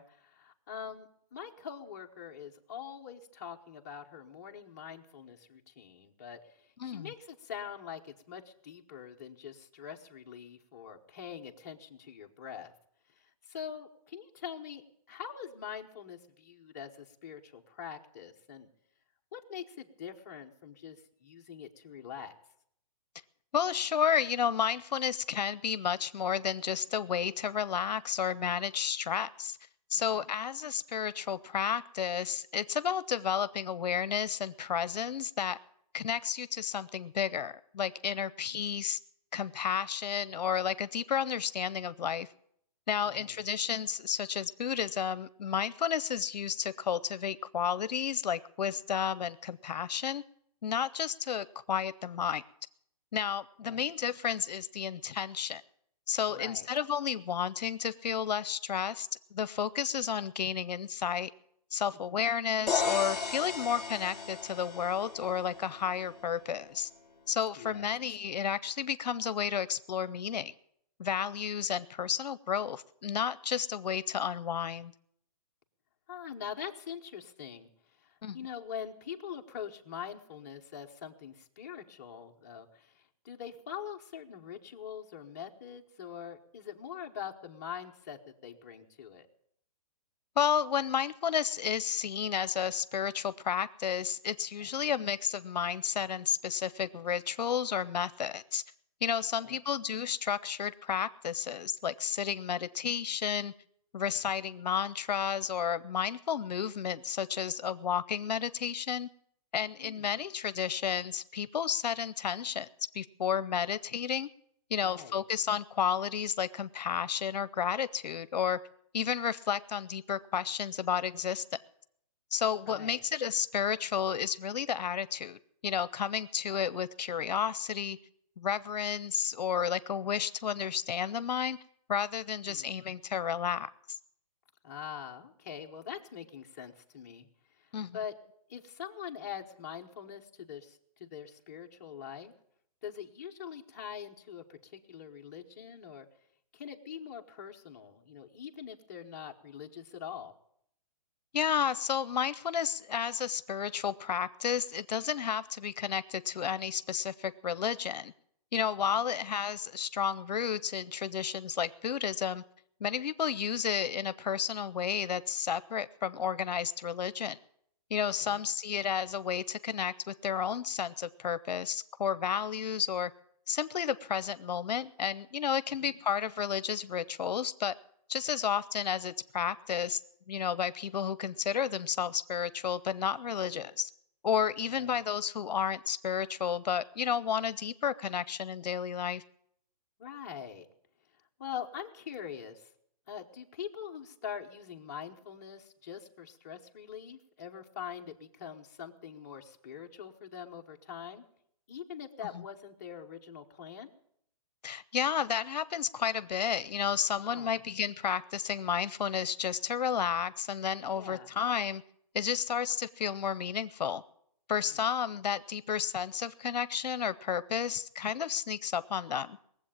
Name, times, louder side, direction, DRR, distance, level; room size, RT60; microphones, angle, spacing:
voice 1, 0.0-12.7 13.2-18.7 19.3-22.3 29.9-30.3 43.0-43.4 53.6-53.9 56.3-56.7 61.9-62.3 67.6-67.9 76.1-77.7 78.0-89.3 94.8-95.0 99.4-99.6 109.8-110.1 114.8-115.2 122.7-123.0 132.4-132.8 134.6-137.3 137.6-138.1 138.5-142.3 142.8-146.1 146.5-150.3 158.8-159.1 168.2-168.5 175.8-176.0 183.5-183.7 184.7-185.0 190.0-190.7 191.4-192.7 193.1-201.2 201.7-203.9 207.2-207.6 210.9-211.3 214.6-214.9, left 8 dB, 25° left, 2 dB, 0.9 m, -44 dB
voice 2, 6.8-7.1 23.5-29.6 29.9-35.6 35.9-39.0 39.3-42.3 42.9-50.2 50.6-52.4 53.1-55.6 56.1-61.3 61.7-66.9 67.3-70.5 71.0-74.9 78.2-78.4 90.4-98.6 99.0-103.5 103.9-109.1 109.5-112.7 112.9-114.3 114.7-118.6 118.9-121.4 122.3-125.4 125.6-128.0 128.4-131.6 131.9-133.7 137.7-138.0 151.3-158.1 158.5-162.4 162.8-167.4 167.9-173.1 173.5-177.7 178.1-180.0 180.3-183.9 184.2-189.2 204.6-211.8 212.1-214.0 214.5-219.4, left 8 dB, 80° left, 16 dB, 0.6 m, -32 dB
sound 1, 62.7-66.5, left 5 dB, ahead, 1.1 m, -36 dB
20.0 x 7.8 x 8.8 m, 0.70 s
hypercardioid pair, 175°, 21 cm